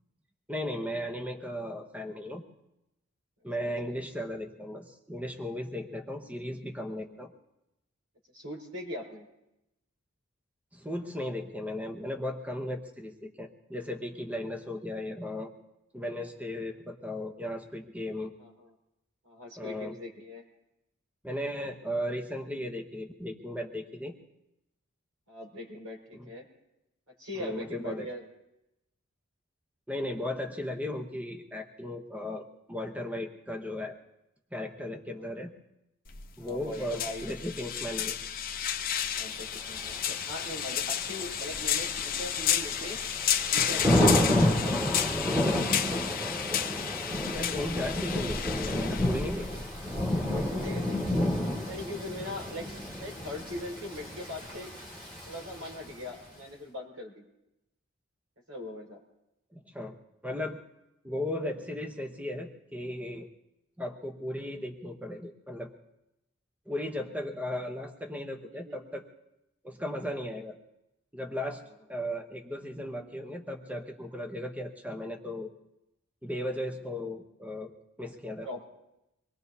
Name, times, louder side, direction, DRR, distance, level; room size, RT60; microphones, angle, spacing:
voice 1, 0.5-2.4 3.4-7.3 10.7-15.5 15.9-18.3 19.6-19.9 21.2-24.1 26.1-26.3 27.3-28.1 29.9-34.0 34.5-35.5 36.4-38.2 47.3-49.6 59.5-60.0 60.2-60.6 61.0-63.3 63.8-65.7 66.7-69.0 69.6-70.6 71.1-71.6 71.9-75.5 76.2-77.7 78.0-78.5, left 1 dB, 5° right, 4 dB, 0.9 m, -36 dB
voice 2, 8.3-9.2 18.4-18.7 19.2-20.4 25.3-26.5 27.2-28.2 36.4-37.3 39.1-43.0 43.4-44.9 50.2-51.2 51.7-52.7 53.0-54.7 55.2-57.2 58.5-59.0 68.5-68.8 78.4-78.6, left 1 dB, 90° right, 0 dB, 5.0 m, -41 dB
slow pull, 36.1-50.7, left 9 dB, 45° left, 0.7 m, -32 dB
Thunder / Rain, 39.5-56.1, left 1 dB, 25° right, 2.9 m, -31 dB
24.0 x 20.0 x 2.7 m, 0.88 s
head